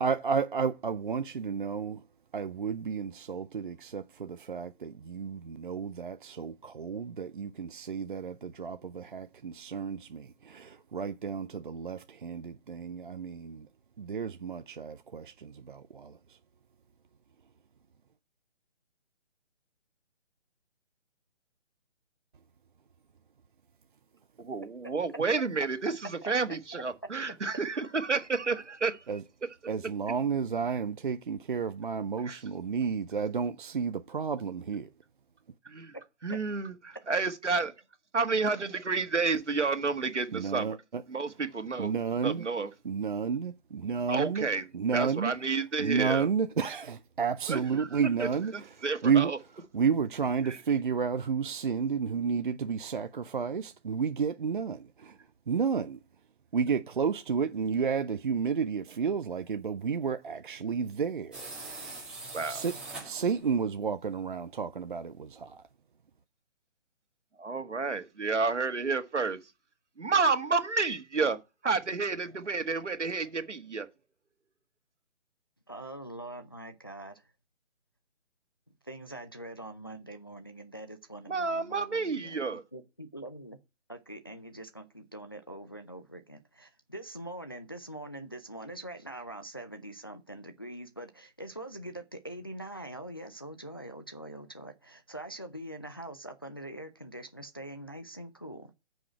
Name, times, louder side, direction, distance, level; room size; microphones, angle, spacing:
voice 1, 0.0-2.0 2.3-13.7 14.0-16.4 29.1-29.2 29.7-34.9 40.3-41.0 41.8-42.5 42.8-44.5 44.7-45.3 45.8-55.2 55.5-56.0 56.5-62.1 62.4-65.6, right 6 dB, 45° right, 0.5 m, -31 dB
voice 2, 24.4-25.9 26.3-29.0 32.3-32.4 35.7-36.0 36.2-37.7 38.1-40.8 41.1-41.9 42.2-42.7 44.1-44.6 44.9-46.3 47.5-47.9 48.2-48.3 48.5-49.4 50.5-50.6 62.3-62.6 67.4-69.4 70.0-71.4 71.6-73.9 81.3-82.6, right 4 dB, 75° right, 1.8 m, -30 dB
sound 1, 61.3-63.5, right 3 dB, 5° right, 2.5 m, -42 dB
voice 3, 75.7-77.3 78.8-83.6 83.9-98.7, right 1 dB, 20° left, 0.4 m, -43 dB
9.6 x 6.3 x 4.4 m
figure-of-eight pair, 145°, 36 cm